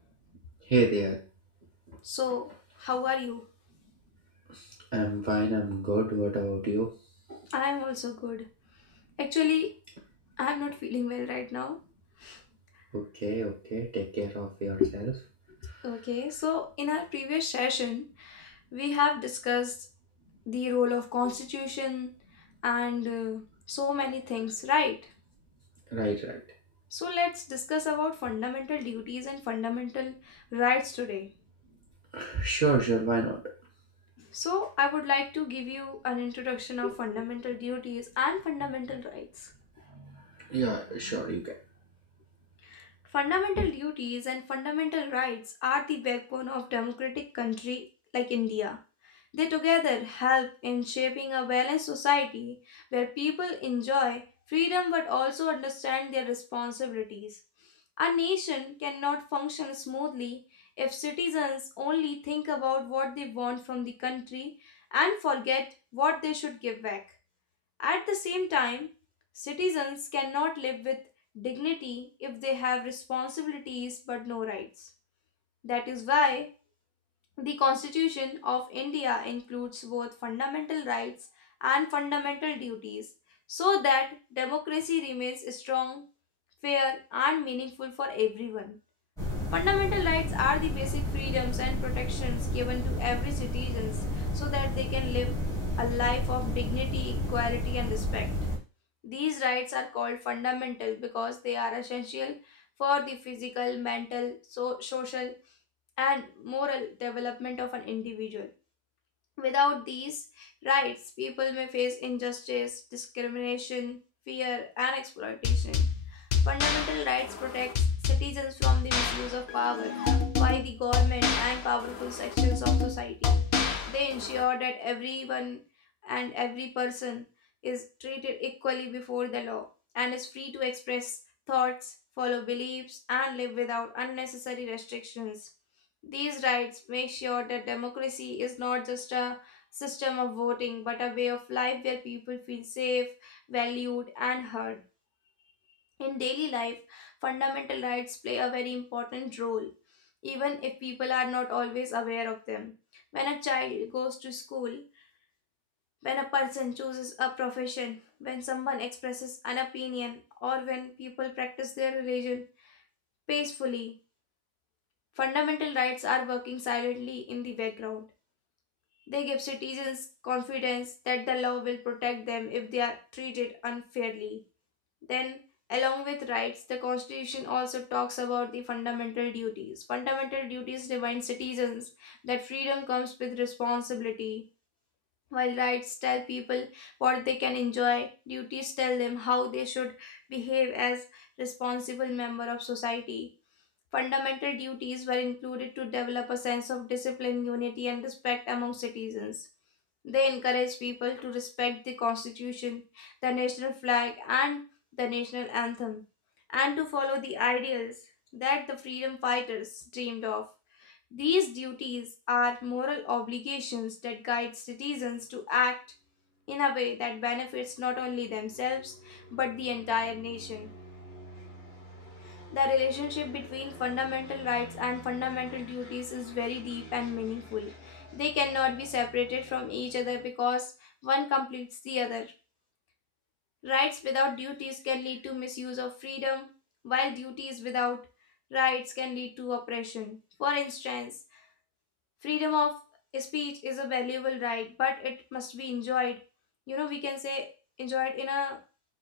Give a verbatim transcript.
Hey there, So, how are you? I'm fine, I'm good. What about you? I am also good. Actually, I am not feeling well right now. Okay, okay, take care of yourself. Okay, so in our previous session, we have discussed the role of constitution and uh, so many things, right? Right, right. So let's discuss about fundamental duties and fundamental rights today. Sure, sure, why not? So I would like to give you an introduction of fundamental duties and fundamental rights. Yeah, sure, you can. Fundamental duties and fundamental rights are the backbone of democratic country like India. They together help in shaping a balanced society where people enjoy freedom but also understand their responsibilities. A nation cannot function smoothly if citizens only think about what they want from the country and forget what they should give back. At the same time, citizens cannot live with dignity if they have responsibilities but no rights. That is why the Constitution of India includes both fundamental rights and fundamental duties so that democracy remains strong, fair, and meaningful for everyone. Fundamental rights are the basic freedoms and protections given to every citizen so that they can live a life of dignity, equality, and respect. These rights are called fundamental because they are essential for the physical, mental, so, social, and moral development of an individual. Without these rights, people may face injustice, discrimination, fear, and exploitation. Fundamental rights protect citizens from the misuse of power by the government and powerful sections of society. They ensure that everyone and every person is treated equally before the law and is free to express thoughts, follow beliefs, and live without unnecessary restrictions. These rights make sure that democracy is not just a system of voting but a way of life where people feel safe, valued, and heard. In daily life, fundamental rights play a very important role, even if people are not always aware of them. When a child goes to school, when a person chooses a profession, when someone expresses an opinion, or when people practice their religion peacefully, fundamental rights are working silently in the background. They give citizens confidence that the law will protect them if they are treated unfairly. Then, along with rights, the Constitution also talks about the fundamental duties. Fundamental duties remind citizens that freedom comes with responsibility. While rights tell people what they can enjoy, duties tell them how they should behave as responsible member of society. Fundamental duties were included to develop a sense of discipline, unity, and respect among citizens. They encourage people to respect the constitution, the national flag, and the national anthem, and to follow the ideals that the freedom fighters dreamed of. These duties are moral obligations that guide citizens to act in a way that benefits not only themselves but the entire nation. The relationship between fundamental rights and fundamental duties is very deep and meaningful. They cannot be separated from each other because one completes the other. Rights without duties can lead to misuse of freedom, while duties without rights can lead to oppression. For instance, freedom of speech is a valuable right, but it must be enjoyed. You know, we can say enjoyed in a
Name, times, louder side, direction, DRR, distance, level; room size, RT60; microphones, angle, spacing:
voice 1, 0.6-1.2 1.9-2.0 4.5-7.0 7.3-7.4 12.9-15.1 15.6-16.1 25.9-26.4 32.1-33.5 36.8-37.2 38.9-39.0 39.8-41.6 43.6-43.7, right 2 dB, 55° right, 1 dB, 0.5 m, -30 dB
voice 2, 2.0-2.5 2.8-3.4 7.5-8.4 9.2-9.7 10.4-11.8 12.2-12.4 14.8-14.9 15.8-19.8 20.5-22.1 22.6-25.0 26.9-31.3 34.3-39.5 42.6-47.9 48.1-48.8 49.0-54.2 54.5-57.4 58.0-60.4 60.8-65.7 65.9-67.0 67.8-68.9 69.4-71.0 71.3-74.9 75.6-76.5 77.4-81.1 81.6-83.0 83.5-86.0 86.6-88.8 89.5-95.3 95.8-98.3 99.0-105.3 106.0-108.5 109.4-114.0 114.3-115.9 116.1-117.7 118.1-120.0 120.3-123.4 123.9-125.6 126.0-127.2 127.6-129.6 129.9-131.1 131.5-135.5 136.0-144.8 146.0-149.7 150.2-152.7 153.1-154.8 156.0-162.4 163.3-163.9 165.2-168.1 169.1-174.4 175.1-175.4 175.7-184.4 185.3-193.3 193.9-199.5 200.0-204.6 205.0-206.0 206.5-207.9 208.3-210.4 210.8-215.8 216.5-220.7 222.2-232.3 233.6-236.5 236.8-238.0 238.5-241.4 242.2-242.8 243.1-246.2 246.7-247.5 247.8-248.6, left 7 dB, 80° left, 5 dB, 1.2 m, -31 dB
sound 1, 89.2-98.6, left 1 dB, 5° left, 1.1 m, -31 dB
sound 2, 115.4-124.4, left 6 dB, 65° left, 0.6 m, -27 dB
sound 3, 217.0-230.3, equal, 45° left, 1.1 m, -48 dB
4.2 x 3.6 x 2.2 m, 0.32 s
omnidirectional pair, 1.6 m